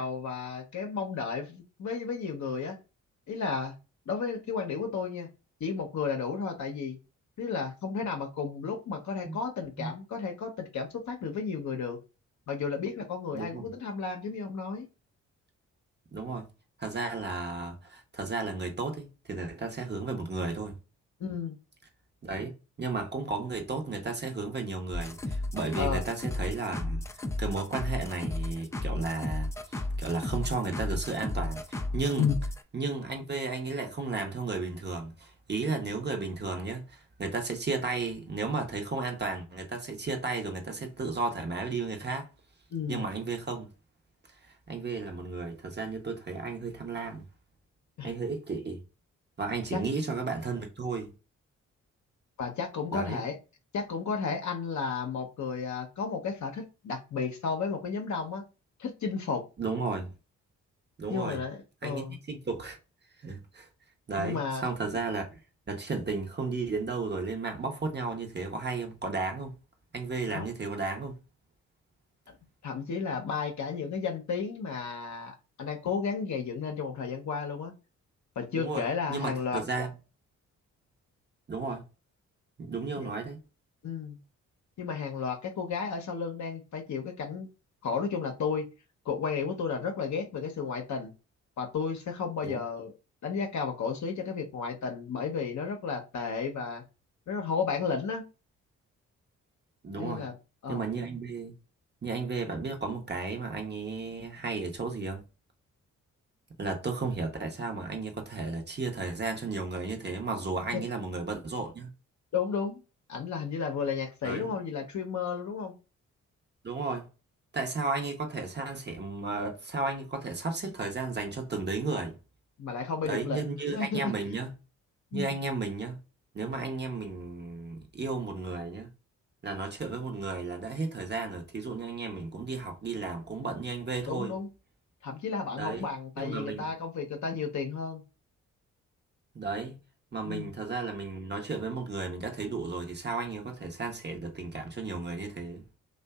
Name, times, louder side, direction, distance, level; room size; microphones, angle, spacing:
voice 1, 0.0-2.8 3.3-3.7 4.1-5.3 5.6-7.0 7.4-12.0 12.5-14.9 21.2-21.6 25.8-26.0 32.2-32.3 42.7-43.0 48.0-48.1 49.7-49.8 52.4-53.3 53.7-58.4 58.8-59.4 61.1-62.2 64.2-64.7 70.3-70.5 72.6-77.7 78.4-79.6 83.0-83.1 83.8-84.2 84.8-87.5 87.8-88.7 89.1-91.1 91.6-92.9 93.2-96.8 97.3-98.3 100.0-100.3 100.6-100.9 110.7-110.8 112.3-112.8 113.1-115.7 122.6-123.4 123.7-124.4 125.1-125.4 134.1-134.5 135.0-138.0 140.2-140.5, left 5 dB, 50° left, 0.7 m, -33 dB
voice 2, 13.3-13.7 16.1-16.5 16.8-20.8 22.2-22.5 22.8-27.0 27.4-32.3 32.7-42.3 42.9-43.7 44.7-47.2 48.0-48.8 49.4-51.1 52.9-53.2 59.6-60.1 61.0-61.4 61.8-62.8 63.2-63.7 64.1-65.3 65.7-69.5 69.9-71.2 78.5-79.9 81.5-81.8 82.6-83.4 92.4-92.6 99.8-100.2 100.7-101.5 102.0-105.2 106.6-111.9 114.2-114.5 116.6-117.1 117.5-122.2 123.0-124.5 125.1-126.0 126.3-128.9 129.4-134.3 135.6-135.9 136.2-136.7 139.3-139.8 140.1-145.6, right 3 dB, 30° right, 0.8 m, -34 dB
sound 1, 24.9-32.6, left 1 dB, 10° left, 0.3 m, -33 dB
2.6 x 2.3 x 2.2 m
hypercardioid pair, 40°, 37 cm